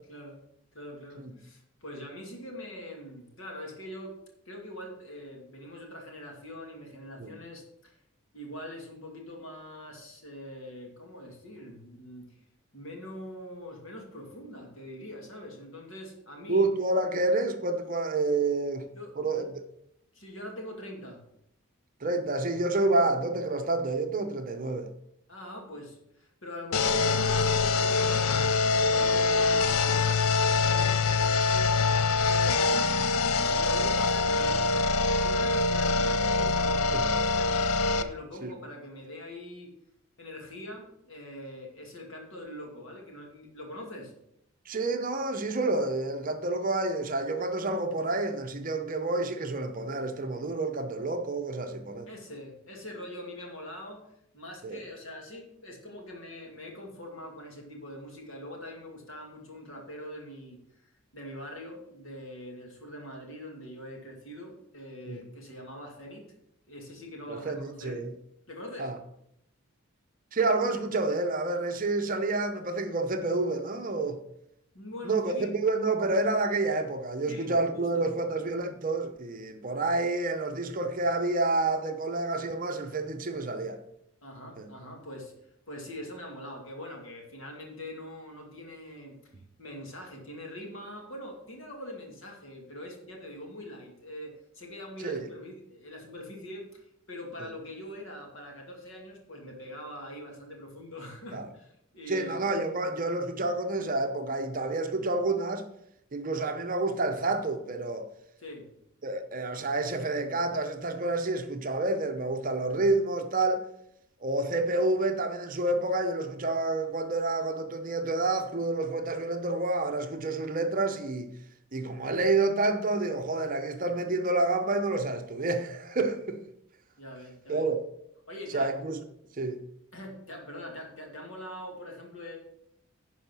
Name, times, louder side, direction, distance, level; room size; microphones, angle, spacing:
voice 1, 0.7-4.2 4.5-7.9 8.3-12.4 12.7-16.7 18.9-19.4 20.1-21.2 25.3-31.8 32.3-34.9 35.2-39.7 40.2-44.1 52.1-54.0 54.3-66.3 66.7-68.1 68.5-68.9 74.7-75.6 77.3-78.1 84.2-85.3 85.7-89.1 89.6-102.4 108.4-108.7 127.0-127.6 128.3-128.7 129.9-132.4, left 1 dB, 60° left, 2.5 m, -43 dB
voice 2, 16.5-18.8 19.2-19.6 22.0-24.9 36.9-37.0 38.4-38.5 44.7-52.1 54.6-54.8 65.1-65.2 67.3-68.1 68.8-68.9 70.3-74.2 75.0-83.8 84.6-84.7 95.0-95.3 97.4-97.5 101.3-101.5 102.1-105.6 106.1-108.1 109.0-113.7 114.2-121.3 121.7-126.4 127.5-127.8 128.5-129.0 129.4-129.6, right 2 dB, 40° right, 0.8 m, -29 dB
sound 1, 26.7-38.0, left 4 dB, 80° left, 0.6 m, -24 dB
11.0 x 4.9 x 6.1 m
head